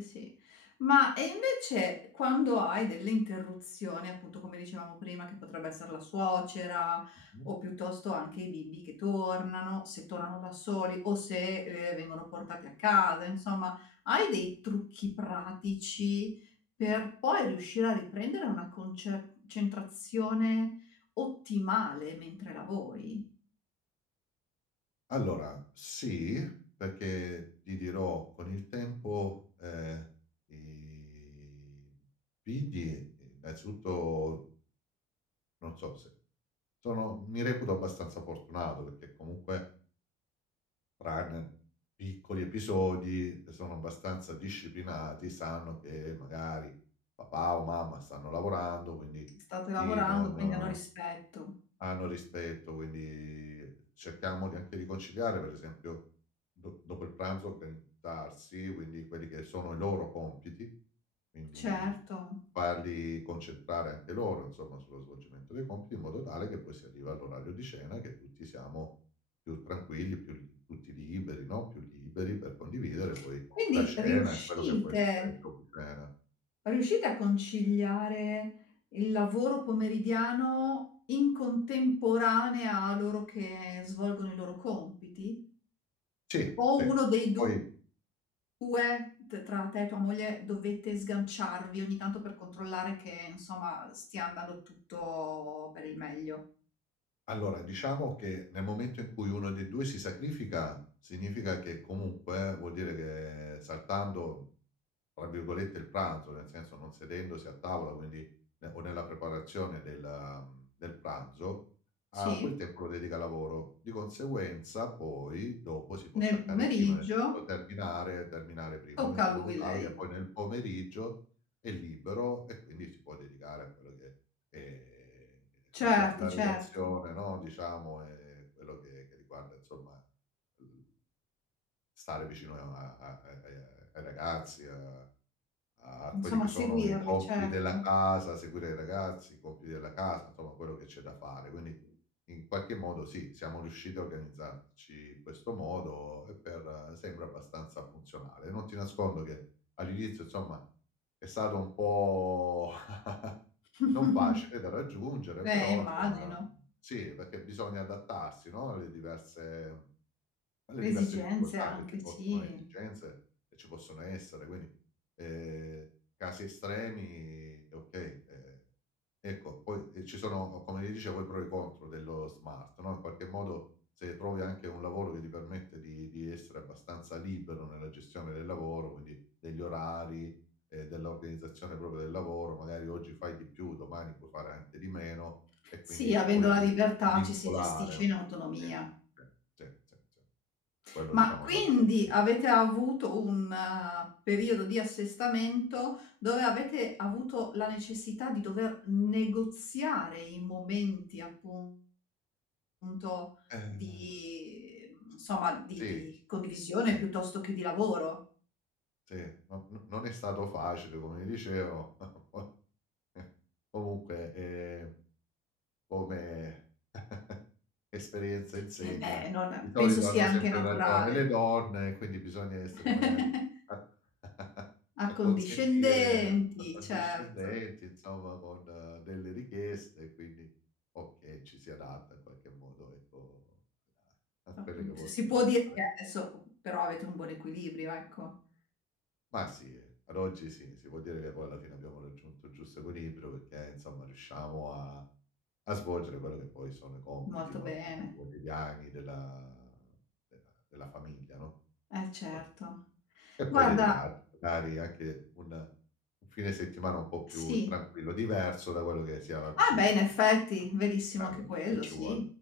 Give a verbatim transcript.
Sì. Ma e invece quando hai delle interruzioni, appunto come dicevamo prima, che potrebbe essere la suocera Mh-mh. o piuttosto anche i bimbi che tornano, se tornano da soli o se, ehm, vengono portati a casa, insomma, hai dei trucchi pratici per poi riuscire a riprendere una conce centrazione ottimale mentre lavori? Allora, sì, perché ti dirò, con il tempo, ehm, i figli innanzitutto non so se sono mi reputo abbastanza fortunato perché comunque tranne piccoli episodi, sono abbastanza disciplinati, sanno che magari papà o mamma stanno lavorando, quindi State sì, lavorando, quindi hanno non rispetto. hanno rispetto, quindi cerchiamo di anche di conciliare, per esempio, do dopo il pranzo organizzarsi, quindi quelli che sono i loro compiti, quindi Certo. farli concentrare anche loro, insomma, sullo svolgimento dei compiti, in modo tale che poi si arriva all'orario di cena che tutti siamo più tranquilli, più li tutti liberi, no, più liberi per condividere poi la Quindi cena e quello che può essere il riuscite dopo cena. riuscite a conciliare il lavoro pomeridiano in contemporanea a loro che svolgono i loro compiti? Sì, O sì. uno dei Poi due, t tra te e tua moglie, dovete sganciarvi ogni tanto per controllare che, insomma, stia andando tutto per il meglio? allora, diciamo che nel momento in cui uno dei due si sacrifica, significa che comunque vuol dire che saltando, tra virgolette, "il pranzo", nel senso non sedendosi a tavola, quindi ne o nella preparazione del mhmm, del pranzo, a quel Sì? tempo lo dedica al lavoro. Di conseguenza poi dopo si può Nel staccare prima, nel senso pomeriggio terminare terminare prima, in tocca a modo lui, tale che lei. poi nel pomeriggio è libero e quindi si può dedicare a quello che è la Certo, la certo. relazione, no, diciamo, e quello che che riguarda insomma, l stare vicino a a a ai ai ragazzi, a a quelli che Insomma sono i seguirli, compiti della certo. casa, seguire i ragazzi, i compiti della casa, insomma quello che c'è da fare. Quindi in qualche modo sì, siamo riusciti a organizzarci in questo modo e per sembra abbastanza funzionale. Non ti nascondo che all'inizio insomma è stato un po' non facile da raggiungere, Eh, però insomma immagino. sì, perché bisogna adattarsi, no, alle diverse alle Le diverse esigenze difficoltà che ci anche, possono sì. esigenze che ci possono essere, quindi, ehm, casi estremi okay, ehm, ecco poi, ehm, ci sono, come ti dicevo, i pro e i contro dello smart, no, in qualche modo se trovi anche un lavoro che ti permette di di essere abbastanza libero nella gestione del lavoro, quindi degli orari, ehm, dell'organizzazione proprio del lavoro, magari oggi fai di più, domani puoi fare anche di meno e Sì, quindi ti avendo puoi la libertà ci si gestisce svincolare. in Sì, autonomia. sì, sì, sì, sì. Quello Ma diciamo è quindi l'obiettivo. avete avuto un eh, periodo di assestamento dove avete avuto la necessità di dover negoziare i momenti appunto Eh, di insomma di sì, di condivisione sì. piuttosto che di lavoro? Sì, no no non è stato facile come dicevo, poi eh, comunque, ehm, come esperienza Eh insegna, beh, di non penso solito sia hanno anche sempre ragione le naturale. donne, quindi bisogna essere magari a acconsentire, Accondiscendenti, certo. accondiscendenti, insomma, con eh, delle richieste e quindi okay, ci si adatta in qualche modo, ecco, a a quelle che Appunto, si possono può dire che essere. adesso però avete un buon equilibrio, ecco. Ma sì, ad oggi sì, si può dire che poi alla fine abbiamo raggiunto il giusto equilibrio perché insomma riusciamo a a svolgere quello che poi sono i compiti, Molto no, bene. quotidiani della della della famiglia, no, Eh poi certo. e poi Guarda, dedicarci magari anche un un fine settimana un po' più sì. tranquillo, diverso da quello che sia la Ah beh, in routine effetti, verissimo anche quando se quello, ci vuole. sì.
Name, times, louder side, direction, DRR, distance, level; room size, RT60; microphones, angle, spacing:
voice 1, 0.0-16.3 16.8-20.7 21.2-23.2 49.5-51.5 61.5-62.4 73.6-75.3 76.6-78.6 78.9-85.4 86.6-87.5 88.6-94.6 94.9-96.4 112.1-112.5 116.1-117.4 119.0-119.9 125.7-126.9 136.1-137.8 153.8-154.3 155.4-156.4 160.8-161.8 162.2-162.7 185.9-188.9 190.9-201.7 202.8-203.3 203.8-208.2 218.8-221.2 222.8-223.5 225.0-227.6 234.6-238.3 247.3-248.1 251.9-252.8 253.2-254.0 257.5-257.7 259.6-262.2, left 5 dB, 80° left, 2 dB, 1.2 m, -32 dB
voice 2, 25.1-26.5 26.8-30.0 30.5-31.8 32.5-34.4 35.6-36.1 36.8-38.9 39.2-39.6 41.0-41.4 42.0-46.7 47.3-49.2 49.8-50.8 51.8-53.7 54.0-56.0 56.6-60.3 60.6-60.7 61.3-61.9 62.5-68.1 68.4-68.9 69.5-70.4 70.9-73.4 73.7-75.3 75.7-76.1 86.3-86.5 87.4-87.6 97.3-100.8 101.0-104.4 105.2-108.2 108.6-111.6 112.1-116.1 116.5-117.0 117.3-121.1 121.6-124.1 124.5-125.3 125.8-129.4 129.7-130.0 130.6-130.8 132.1-135.0 135.8-141.7 142.3-149.4 149.8-150.6 151.2-153.3 153.9-156.3 156.8-159.8 160.7-163.1 163.6-164.7 165.2-165.8 166.2-168.6 169.2-173.6 174.0-179.1 179.4-180.3 180.7-185.3 185.9-186.7 187.1-188.0 188.6-188.7 189.2-189.3 189.6-189.7 190.9-191.5 203.5-204.1 205.8-206.0 206.9-207.0 209.1-211.9 212.3-212.4 213.1-213.2 213.7-214.9 215.9-216.6 217.9-219.2 219.7-223.3 223.7-223.8 224.6-224.7 225.2-226.3 226.7-230.5 230.9-232.0 232.3-233.4 234.7-235.1 239.3-245.0 245.7-249.7 250.7-251.5 253.4-254.1 254.4-255.7 256.3-259.8 261.2-261.4 261.9-262.2, left 3 dB, 45° left, 3 dB, 1.1 m, -38 dB
5.7 x 2.6 x 3.6 m, 0.39 s
cardioid pair, 165°, 18 cm